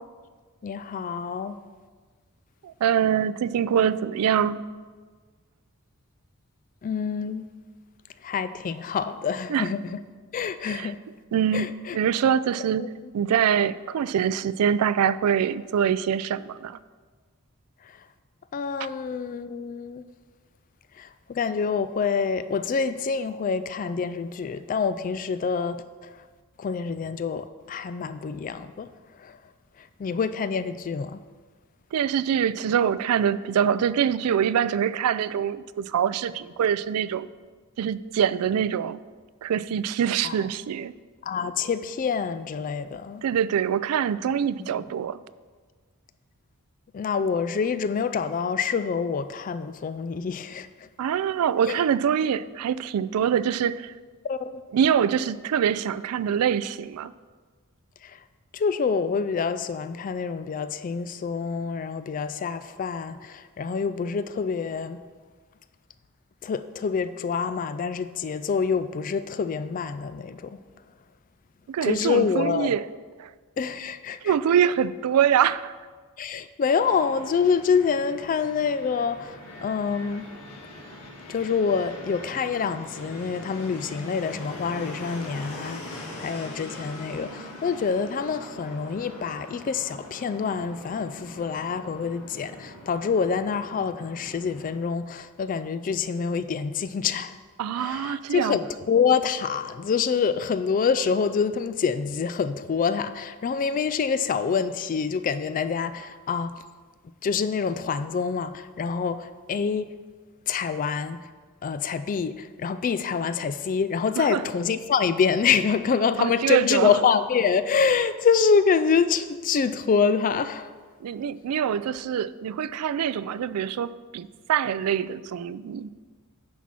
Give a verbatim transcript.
你好。呃，最近过得怎么样？嗯，还挺好的。嗯，比如说，就是你在空闲时间大概会做一些什么呢？嗯，我感觉我会，我最近会看电视剧，但我平时的空闲时间就还蛮不一样的。你会看电视剧吗？电视剧其实我看的比较少，就是电视剧我一般只会看那种吐槽视频，或者是那种就是剪的那种磕 C P 的视频。啊，切片之类的。对对对，我看综艺比较多。那我是一直没有找到适合我看的综艺。啊，我看的综艺还挺多的，就是你有就是特别想看的类型吗？就是我会比较喜欢看那种比较轻松，然后比较下饭，然后又不是特别特特别抓嘛，但是节奏又不是特别慢的那种。我感觉这就是种综艺，我这种综艺很多呀。没有，就是之前看那个，嗯，就是我有看一两集那个他们旅行类的，什么《花儿与少年》啊，还有之前那个，我就觉得他们很容易把一个小片段反反复复来来回回的剪，导致我在那儿耗了可能十几分钟，就感觉剧情没有一点进展。啊，这就很样子。拖沓，就是很多时候就是他们剪辑很拖沓，然后明明是一个小问题，就感觉大家啊，就是那种团综嘛，然后 A 踩完，呃踩 B，然后 B 踩完踩 C，然后再重新放一遍那个刚刚他哦，们这争执的种。画面，就是感觉巨巨拖沓。你你你有就是你会看那种吗？就比如说比赛类的综艺。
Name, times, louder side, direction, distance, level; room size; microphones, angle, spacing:
voice 1, 0.6-1.6 6.8-7.5 8.2-10.0 10.3-11.0 11.5-12.0 12.8-12.9 18.5-20.0 21.0-25.8 26.6-28.9 29.2-29.4 30.0-31.2 40.2-40.4 41.2-43.2 44.6-44.7 46.9-50.7 51.7-51.8 54.3-54.5 58.0-58.2 58.5-65.0 66.4-70.6 71.8-72.7 73.6-74.3 76.2-80.3 81.3-97.4 97.8-106.6 107.2-109.9 110.5-111.3 111.6-120.7, left 6 dB, 35° left, 0.3 m, -26 dB
voice 2, 2.6-4.6 9.5-9.7 10.6-10.9 11.3-11.7 11.9-16.8 31.9-37.3 37.8-39.0 39.4-40.9 43.2-45.2 51.0-53.9 54.7-57.1 71.7-72.9 73.2-73.3 74.2-75.7 97.6-98.6 114.2-114.4 116.2-116.9 121.0-125.9, right 8 dB, 80° right, 0.3 m, -24 dB
Fixed-wing aircraft airplane, 76.8-94.8, left 1 dB, 80° left, 1.6 m, -42 dB
10.0 x 4.2 x 6.0 m
head